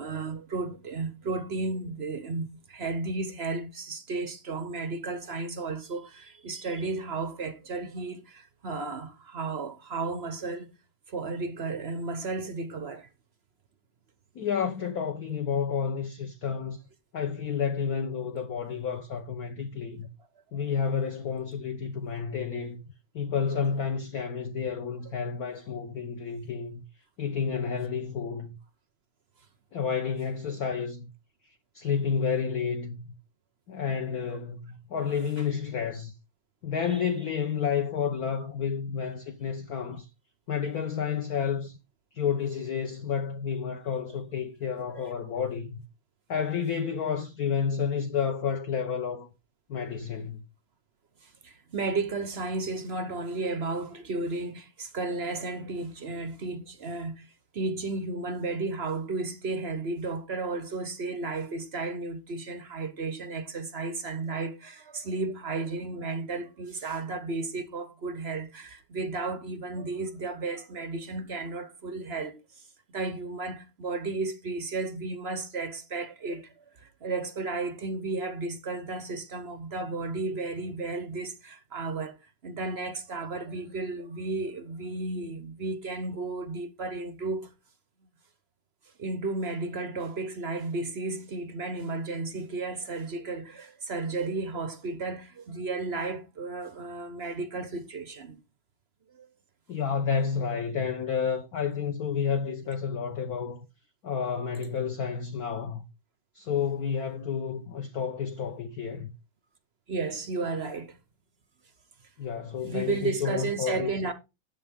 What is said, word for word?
uh, pro- uh, protein. The, um, he- these helps stay strong. Medical science also studies how fracture heal, uh, how how muscle for reco- uh, muscles recover. Yeah, after talking about all these systems, I feel that even though the body works automatically, we have a responsibility to maintain it. People sometimes damage their own health by smoking, drinking, eating unhealthy food, avoiding exercise, sleeping very late, and uh, or living in stress. Then they blame life or luck with when sickness comes. Medical science helps cure diseases, but we must also take care of our body every day because prevention is the first level of medicine. Medical science is not only about curing illness and teach, uh, teach, uh, teaching human body how to stay healthy. Doctor also say lifestyle, nutrition, hydration, exercise, sunlight, sleep, hygiene, mental peace are the basic of good health. Without even these, the best medicine cannot full help. The human body is precious. We must respect it. Rexpert, I think we have discussed the system of the body very well this hour. The next hour we will we we we can go deeper into into medical topics like disease treatment, emergency care, surgical surgery, hospital, real life uh, uh, medical situation. Yeah, that's right. And uh, I think so. We have discussed a lot about uh, medical science now. So we have to stop this topic here. Yes, you are right. Yeah, so We thank will you so discuss much in for second this. hour.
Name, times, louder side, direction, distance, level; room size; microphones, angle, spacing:
voice 1, 0.0-10.7 11.1-13.1 23.5-23.6 36.8-37.0 44.8-45.1 51.2-82.2 82.4-87.5 88.0-88.1 89.0-98.4 99.1-99.3 109.9-111.0 112.6-114.1, right 3 dB, 50° right, 0.7 m, -33 dB
voice 2, 14.3-16.8 17.1-20.1 20.5-22.8 23.1-26.8 27.2-28.6 29.7-31.1 31.4-33.1 33.7-36.1 36.6-40.1 40.5-41.8 42.1-45.8 46.3-49.3 49.7-50.4 99.7-103.7 104.0-105.8 106.3-109.1 112.2-114.0, left 6 dB, 55° left, 1.3 m, -30 dB
11.0 x 7.4 x 3.6 m
omnidirectional pair, 2.3 m